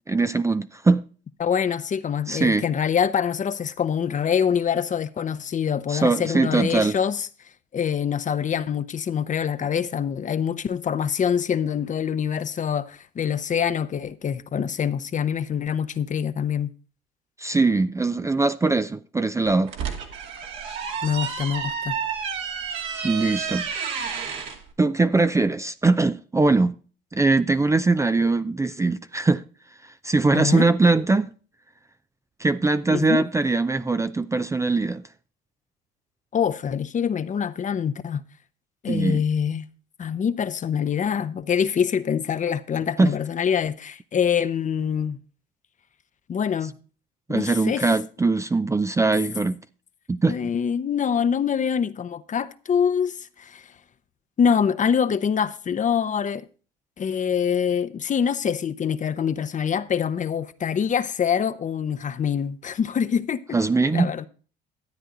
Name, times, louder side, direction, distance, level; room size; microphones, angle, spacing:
voice 1, 0.1-1.0 2.3-2.7 5.9-7.0 17.4-19.7 23.0-23.7 24.8-26.8 27.1-29.4 29.8-31.3 32.4-35.0 38.9-39.2 43.0-43.1 47.3-49.6 50.1-50.5 63.5-64.1, right 3 dB, 15° right, 0.5 m, -21 dB
voice 2, 1.4-7.3 7.7-16.7 21.0-22.0 30.3-30.7 32.9-33.2 36.3-38.2 38.8-39.7 40.0-45.2 46.3-46.7 47.3-47.9 50.3-53.7 54.4-56.5 57.0-63.4 63.9-64.2, left 7 dB, 35° left, 0.9 m, -25 dB
sound 1, 19.5-24.6, right 6 dB, 70° right, 2.3 m, -30 dB
13.0 x 8.9 x 3.9 m
supercardioid pair, 75°, 21 cm